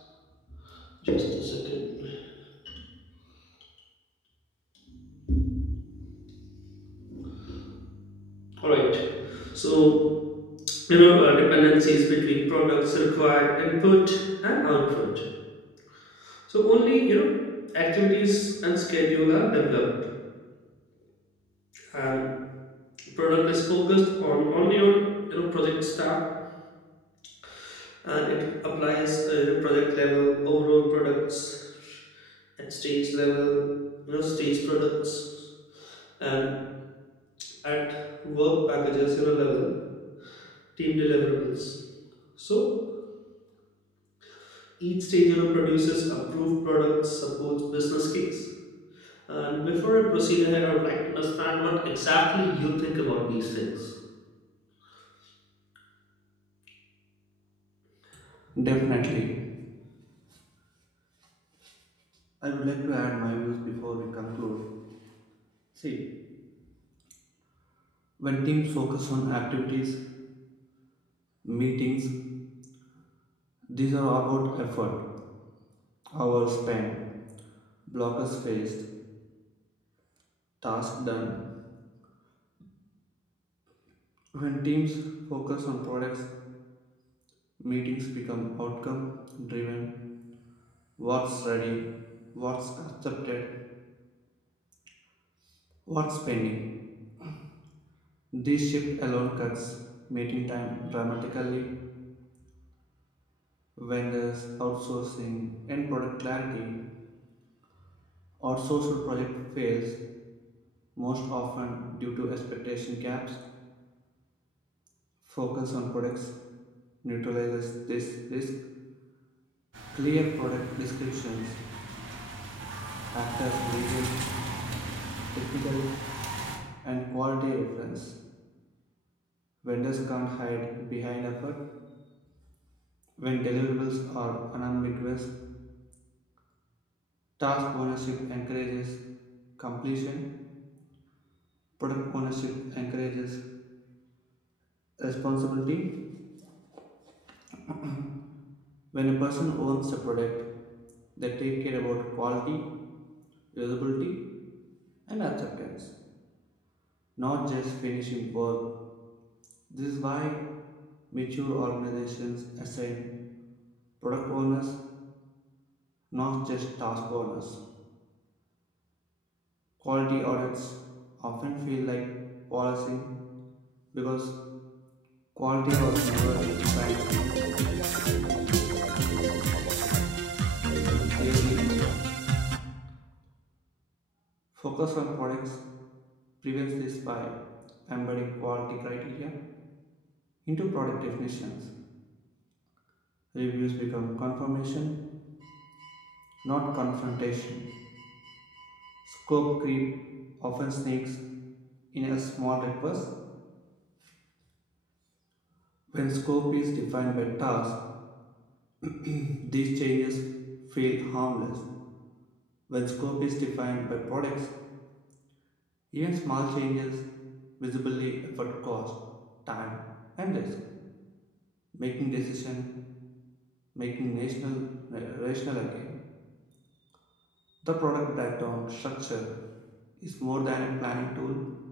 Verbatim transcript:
Just a second. Alright, so you know uh, dependencies between products require input and output. So only you know activities and schedule are developed, and product is focused on only on you know project start, and it applies uh, you know, project level overall products at stage level, you know stage products, and at work packages you know level team deliverables. So each stage you know produces approved products, supports business case. And before I proceed ahead, I would like to understand what exactly you think about these things. Definitely. I would like to add my views before we conclude. See, when teams focus on activities, meetings, these are about effort, hours spent, blockers faced, task done. When teams focus on products, meetings become outcome driven, what's ready, what's accepted, what's pending. This shift alone cuts meeting time dramatically. When there's outsourcing and product clarity, outsourced project fails most often due to expectation gaps. Focus on products neutralizes this risk. Clear product descriptions act as legal, technical, and quality reference. Vendors can't hide behind effort. When deliverables are unambiguous, task ownership encourages completion, product ownership encourages responsibility. When a person owns a product, they take care about quality, usability, and acceptance, not just finishing work. This is why mature organizations assign product owners, not just task owners. Quality audits often feel like policing because quality was never defined clearly. Focus on products prevents this by embedding quality criteria into product definitions. Reviews become confirmation, not confrontation. Scope creep often sneaks in a small request. When scope is defined by task, these changes feel harmless. When scope is defined by products, even small changes visibly affect cost, time, and risk, making decision making national rational again. The product breakdown structure is more than a planning tool.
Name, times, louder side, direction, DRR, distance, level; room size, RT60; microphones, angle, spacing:
voice 1, 0.7-2.2 5.3-6.1 6.5-6.6 7.1-7.6 8.5-10.0 10.9-15.1 16.2-17.3 17.7-19.8 21.9-22.3 23.2-25.0 25.3-26.2 27.4-28.5 28.8-32.0 32.7-33.6 34.1-35.5 35.8-36.5 37.6-39.7 40.2-40.5 40.8-41.7 42.4-42.6 44.2-48.4 49.0-53.9, equal, 90° left, -5 dB, 1.9 m, -24 dB
voice 2, 58.6-59.3 62.4-64.6 65.8-66.0 68.2-70.0 71.4-72.1 73.7-74.9 76.1-77.0 77.9-78.7 80.6-81.3 84.3-86.2 87.6-89.0 89.4-89.9 91.0-91.8 92.3-93.5 95.9-96.6 97.2-97.4 98.3-99.8 100.1-101.7 103.8-106.8 108.4-109.3 109.5-109.9 111.0-113.4 115.3-116.3 117.0-118.5 119.9-121.6 123.1-124.2 125.3-125.9 126.8-128.1 129.6-131.6 133.2-135.3 137.4-139.0 139.6-140.2 141.8-143.4 145.0-145.9 147.7-148.1 148.9-150.3 151.2-152.7 153.5-154.1 155.1-155.9 157.2-158.6 159.7-160.4 161.1-163.0 164.0-164.7 166.1-167.6 169.8-170.7 171.2-172.0 172.5-173.1 173.9-174.3 175.4-177.1 181.1-181.7 184.6-185.6 186.4-187.3 187.9-189.4 190.5-191.6 193.3-194.9 195.4-199.9 200.4-201.2 201.9-203.0 205.9-207.7 208.8-210.2 210.7-211.5 212.7-214.5 215.9-217.0 217.6-218.9 219.5-219.8 220.2-220.5 221.8-222.7 223.8-226.0 227.6-229.3 230.0-231.4, right 1 dB, 25° right, 0 dB, 1.1 m, -31 dB
sound 1, 119.7-126.6, right 2 dB, 90° right, 1.1 m, -37 dB
Synth Loop, 175.7-182.6, right 5 dB, 60° right, 0.3 m, -27 dB
12.5 x 6.9 x 2.7 m, 1.4 s
head